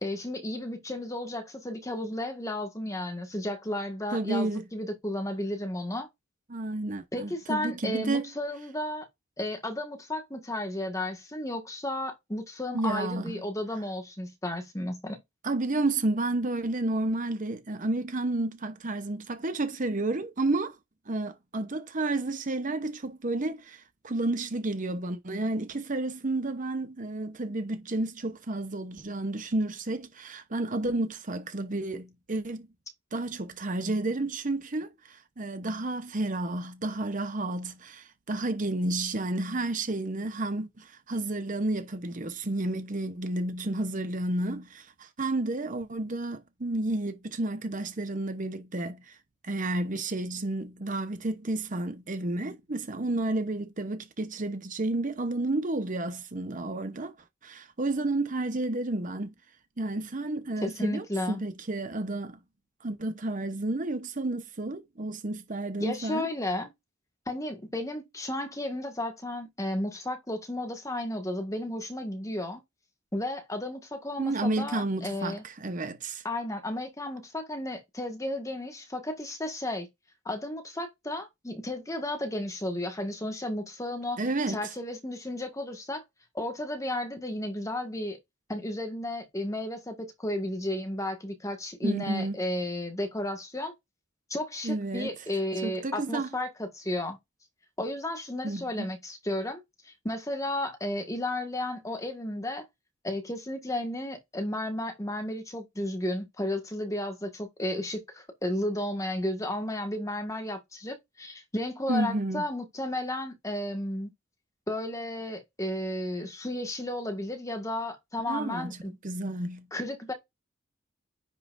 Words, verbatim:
Eee, şimdi iyi bir bütçemiz olacaksa tabii ki havuzlu ev lazım yani. Sıcaklarda Tabii. yazlık gibi de kullanabilirim onu. Aynen. Peki Tabii sen, ki. Bir eee, de mutfağında, eee, ada mutfak mı tercih edersin yoksa mutfağın ayrı Ya. bir odada mı olsun istersin mesela? A, biliyor musun ben böyle normalde, eee, Amerikan mutfak tarzı mutfakları çok seviyorum ama, eee, ada tarzı şeyler de çok böyle kullanışlı geliyor bana. Yani ikisi arasında ben, eee, tabii bütçemiz çok fazla olacağını düşünürsek ben ada mutfaklı bir ev daha çok tercih ederim. Çünkü, eee, daha ferah, daha rahat, daha geniş yani her şeyini hem hazırlığını yapabiliyorsun, yemekle ilgili bütün hazırlığını hem de orada yiyip bütün arkadaşlarınla birlikte eğer bir şey için davet ettiysen evime, mesela onlarla birlikte vakit geçirebileceğin bir alanın da oluyor aslında orada. O yüzden onu tercih ederim ben. Yani sen e, seviyor musun Kesinlikle. peki ada ada tarzını yoksa nasıl olsun isterdin Ya sen? şöyle, hani benim şu anki evimde zaten e, mutfakla oturma odası aynı odada. Benim hoşuma gidiyor. Ve ada mutfak Hı, olmasa Amerikan da e, mutfak, evet. aynen Amerikan mutfak hani tezgahı geniş. Fakat işte şey, ada mutfak da tezgahı daha da geniş oluyor. Hani sonuçta mutfağın o Evet. çerçevesini düşünecek olursak ortada bir yerde de yine güzel bir hani üzerine e, meyve sepeti koyabileceğim belki birkaç Hı yine hı. e, dekorasyon çok şık bir Evet. Çok e, da güzel. atmosfer katıyor. O yüzden Hı şunları hı. söylemek istiyorum. Mesela e, ilerleyen o evimde e, kesinlikle hani e, mermer, mermeri çok düzgün, parıltılı biraz da çok e, ışıklı da olmayan, gözü almayan bir mermer yaptırıp renk Hı olarak hı. da muhtemelen e, böyle e, su yeşili olabilir ya da A! tamamen Çok güzel. kırık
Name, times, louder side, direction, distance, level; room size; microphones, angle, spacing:
voice 1, 0.0-6.1 7.1-9.1 9.4-15.2 60.6-61.4 65.8-66.7 67.3-72.6 73.1-75.4 76.2-79.9 80.3-84.2 84.5-86.0 86.3-88.2 88.5-93.7 94.3-97.2 97.8-102.7 103.0-114.1 114.7-119.0 119.7-120.1, left 1 dB, 15° left, 1.7 m, -33 dB
voice 2, 4.1-4.7 6.5-8.3 12.7-13.4 15.4-20.8 21.1-32.7 33.1-49.2 49.4-57.1 57.4-59.3 59.8-62.4 62.8-66.3 74.2-76.2 84.2-84.7 91.8-92.4 94.6-95.1 95.6-96.3 98.4-98.9 111.9-112.4 118.3-119.7, right 2 dB, 40° right, 0.9 m, -31 dB
9.9 x 5.8 x 2.6 m
head